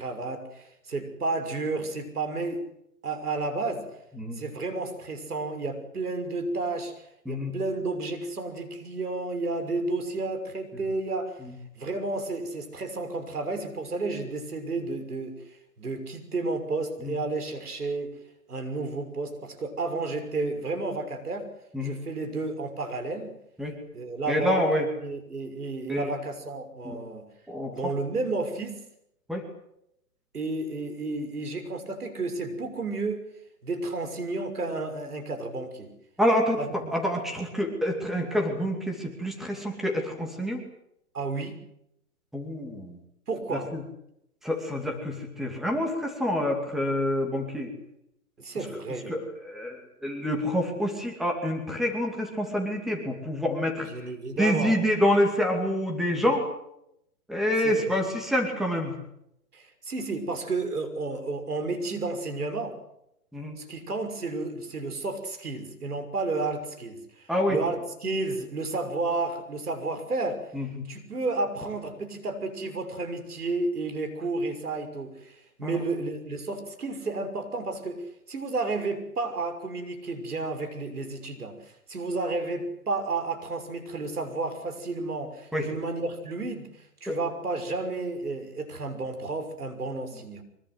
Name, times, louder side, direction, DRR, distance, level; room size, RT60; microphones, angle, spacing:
voice 1, 0.0-2.6 3.0-3.9 4.3-11.4 11.8-18.1 18.5-21.5 21.8-23.3 23.9-24.6 25.0-27.3 27.7-28.8 30.3-33.3 33.6-35.9 36.6-36.9 41.1-41.6 43.3-43.8 48.4-49.1 53.8-54.8 57.6-58.0 59.5-62.8 63.6-70.5 70.9-90.4, right 3 dB, 85° right, 8 dB, 6.1 m, -32 dB
voice 2, 24.3-24.9 25.9-26.1 26.8-27.0 27.5-27.7 29.3-29.4 36.2-36.6 36.9-40.6 42.3-43.0 43.7-43.8 44.4-47.7 49.1-53.9 54.4-56.4 57.3-58.9 63.3-63.6 67.3-67.6 70.5-70.8 75.6-75.8 85.5-85.7 87.1-87.2, left 1 dB, ahead, 1 dB, 2.5 m, -27 dB
24.5 x 22.5 x 8.0 m, 0.81 s
hypercardioid pair, 155°, 44 cm